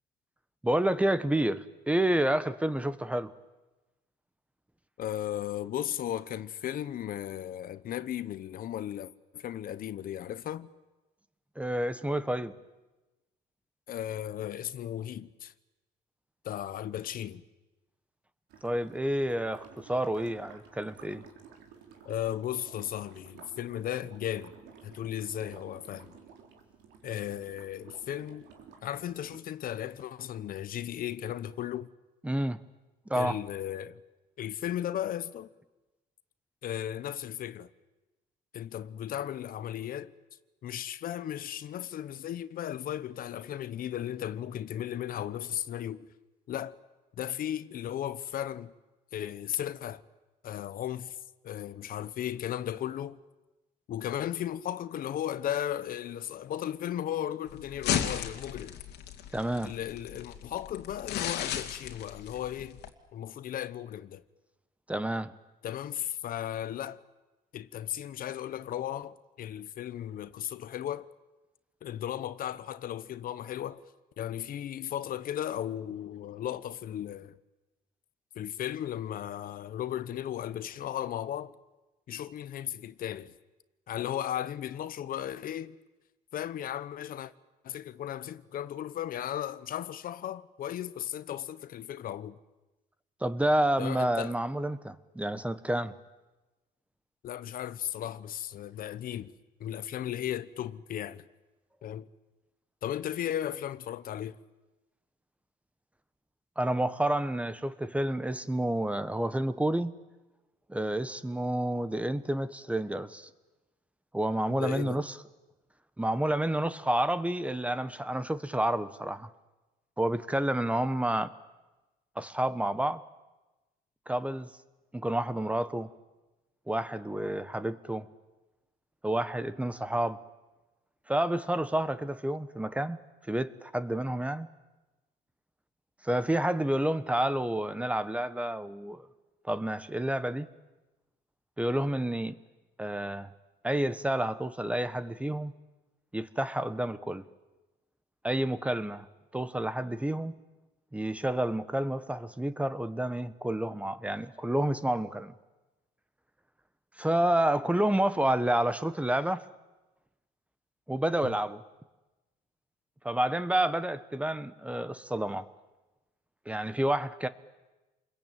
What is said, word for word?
بقول لك ايه يا كبير، ايه اخر فيلم شفته حلو؟ أه بص هو كان فيلم آه، أجنبي من اللي هما الأفلام القديمة دي عارفها. آه اسمه ايه طيب؟ أه اسمه هيت بتاع الباتشينو. طيب ايه اختصاره، ايه يعني بيتكلم في ايه؟ أه بص يا صاحبي الفيلم ده جامد، هتقول لي ازاي هو فاهم. أه الفيلم، عارف انت شفت انت لعبت مثلا جي تي ايه الكلام ده كله. امم اه ال- الفيلم ده بقى يا اسطى، أه نفس الفكرة. انت بتعمل عمليات، مش بقى مش نفس مش زي بقى الفايب بتاع الافلام الجديده اللي انت ممكن تمل منها ونفس السيناريو. لا، ده في اللي هو فعلا آه، سرقه، آه، عنف، آه، مش عارف ايه الكلام ده كله. وكمان في محقق اللي هو ده ال- بطل الفيلم هو روبرت دينيرو اللي هو المجرم. تمام. ال- ال- المحقق بقى اللي هو الباتشينو بقى اللي هو ايه، المفروض يلاقي المجرم ده. تمام. تمام، فلا التمثيل مش عايز اقول لك روعه، الفيلم قصته حلوه، الدراما بتاعته حتى لو في دراما حلوه. يعني في فتره كده او لقطه في ال- في الفيلم لما روبرت دينيرو والباتشينو قعدوا مع بعض يشوف مين هيمسك التاني، على اللي هو قاعدين بيتناقشوا بقى ايه. فاهم يا عم ماشي، انا همسكك وانا همسكك الكلام ده كله، فاهم يعني انا مش عارف اشرحها كويس بس انت وصلت لك الفكره عموما. طب ده تمام م- انت. معمول امتى، يعني سنة كام؟ لا مش عارف الصراحه بس ده قديم من الافلام اللي هي التوب يعني. فاهم. طب انت في ايه افلام اتفرجت عليها؟ انا مؤخرا شفت فيلم اسمه، هو فيلم كوري، آه، اسمه The Intimate Strangers. هو معمولة ده ايه منه ده؟ نسخ معمولة منه نسخة عربي، اللي انا مش انا ما شفتش العربي بصراحة. هو بيتكلم ان هم اصحاب مع بعض، كابلز، ممكن واحد ومراته، واحد وحبيبته، واحد اتنين صحاب. فبيسهروا سهرة كده في يوم في مكان في بيت حد منهم يعني. ففي حد بيقول لهم تعالوا نلعب لعبة و... طب ماشي، ايه اللعبة دي؟ بيقول لهم ان آه اي رسالة هتوصل لأي حد فيهم يفتحها قدام الكل. اي مكالمة توصل لحد فيهم يشغل المكالمة ويفتح السبيكر قدام ايه كلهم، ع- يعني كلهم يسمعوا المكالمة. فكلهم وافقوا على على شروط اللعبة وبدأوا يلعبوا. فبعدين بقى بدأت تبان آه، الصدمات. يعني في واحد كان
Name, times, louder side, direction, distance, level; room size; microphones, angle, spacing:
voice 1, 0.6-3.3 11.6-12.5 18.6-21.3 32.2-32.6 33.1-33.4 59.3-59.7 64.9-65.3 93.2-95.9 106.6-109.9 110.7-113.3 114.1-115.1 116.0-119.3 120.0-121.3 122.2-123.0 124.1-124.5 124.9-125.9 126.7-128.0 129.0-130.2 131.1-133.0 133.3-134.5 136.0-139.1 139.5-140.5 141.6-142.4 142.8-143.3 143.6-145.5 146.1-147.2 148.2-149.1 149.3-150.3 150.9-155.3 157.0-159.4 160.9-161.6 163.0-165.5 166.5-167.3, right 1 dB, 10° right, 1.1 m, -29 dB
voice 2, 5.0-10.7 13.9-15.5 16.4-17.4 22.0-24.5 24.8-26.1 27.0-28.5 28.8-31.9 33.1-34.0 34.4-35.5 36.6-37.7 38.5-40.1 40.6-46.1 46.5-46.8 47.2-48.7 49.1-50.0 50.4-51.2 51.4-53.2 53.9-58.8 59.6-62.8 63.1-64.2 65.6-67.0 67.5-71.1 71.8-73.8 74.2-77.4 78.3-81.5 82.1-83.3 83.9-85.7 86.3-87.3 87.6-92.4 93.8-94.3 97.2-99.3 99.6-101.2 101.8-102.1 102.8-104.4 114.6-115.0 161.2-161.4, left 11 dB, 60° left, 1.0 m, -36 dB
sound 1, 18.5-29.4, right 6 dB, 85° right, 3.9 m, -54 dB
sound 2, 57.5-62.9, left 10 dB, 80° left, 2.5 m, -35 dB
28.0 x 22.0 x 9.1 m
cardioid pair, 110°, 17 cm